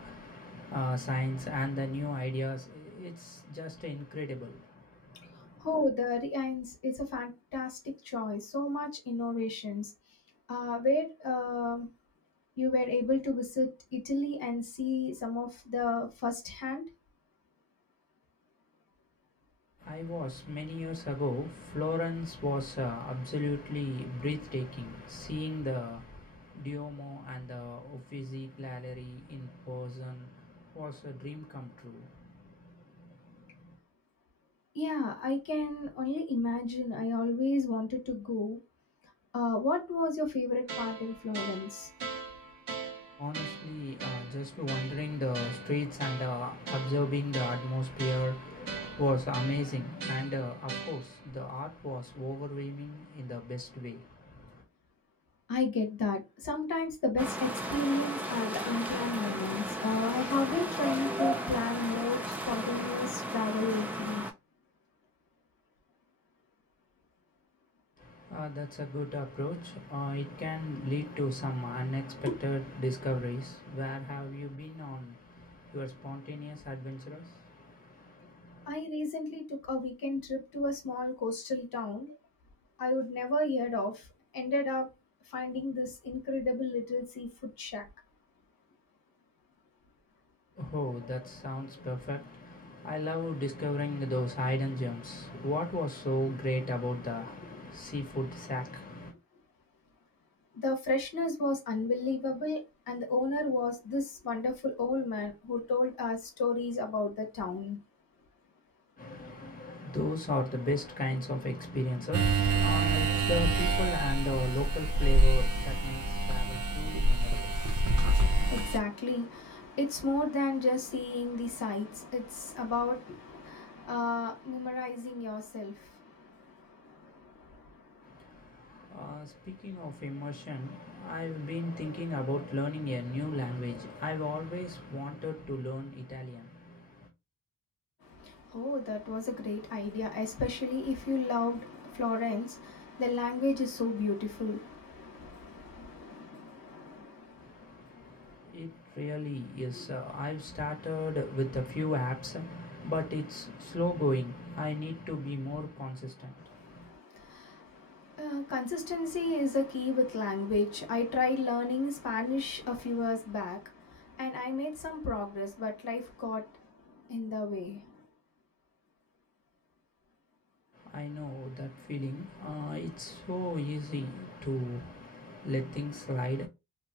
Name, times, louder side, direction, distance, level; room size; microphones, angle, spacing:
voice 1, 0.0-5.7 19.8-33.8 43.2-54.6 68.0-78.7 90.6-99.1 109.0-118.2 128.0-137.1 147.4-156.9 170.7-176.5, left 1 dB, 25° left, 1.0 m, -36 dB
voice 2, 5.6-9.9 10.5-11.9 12.6-16.8 34.7-38.6 39.3-41.9 55.5-64.2 72.3-72.4 78.7-82.2 82.8-84.1 84.3-84.9 85.3-87.8 100.5-107.8 118.0-128.4 138.0-148.5 149.7-149.8 156.4-168.0, left 3 dB, 80° left, 0.9 m, -33 dB
sound 1, 40.7-51.3, right 4 dB, 75° right, 1.0 m, -41 dB
sound 2, 57.2-64.3, right 1 dB, 5° right, 0.5 m, -35 dB
sound 3, 112.1-118.8, right 1 dB, 60° right, 0.7 m, -26 dB
2.8 x 2.3 x 2.8 m
cardioid pair, 90°, 34 cm